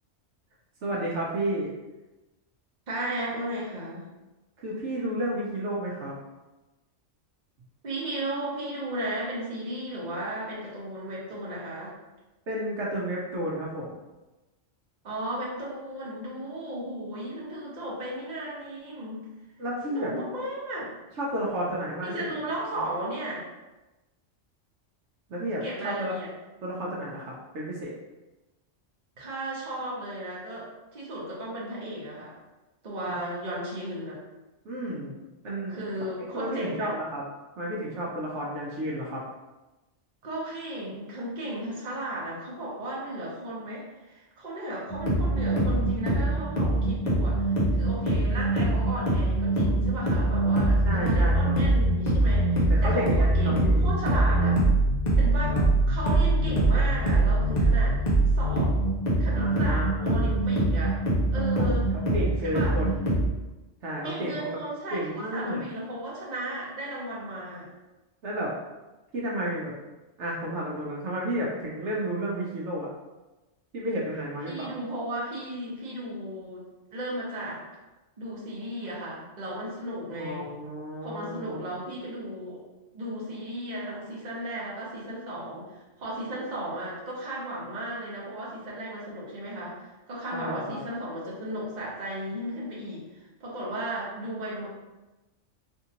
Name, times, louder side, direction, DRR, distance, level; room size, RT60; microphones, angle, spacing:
voice 1, 0.8-1.7 4.6-6.2 12.5-13.9 19.6-20.1 21.2-22.1 25.3-26.2 26.6-27.9 33.1-33.3 34.6-35.2 35.4-35.7 36.3-37.2 37.6-39.2 46.1-47.0 50.8-51.6 52.7-54.4 55.5-55.6 59.3-60.4 61.9-63.2 63.8-64.6 64.9-65.6 68.2-68.5 69.1-69.7 70.2-72.9 73.7-74.7 80.2-81.7 90.3-90.8, right 1 dB, 75° right, -4 dB, 1.0 m, -32 dB
voice 2, 2.9-4.1 7.8-11.9 15.0-19.3 19.9-20.9 22.0-23.4 25.6-26.3 29.2-32.4 32.8-34.2 35.7-36.9 40.2-54.6 55.2-55.6 55.9-58.0 58.3-58.7 59.2-61.0 61.3-61.9 62.5-62.8 64.0-67.7 74.5-76.6 76.9-77.7 78.2-80.5 81.0-82.6 82.9-94.7, right 1 dB, 40° right, -6 dB, 1.0 m, -35 dB
sound 1, 44.9-63.3, right 2 dB, 40° left, 0.8 m, -23 dB
3.5 x 2.5 x 2.8 m, 1.1 s
omnidirectional pair, 1.2 m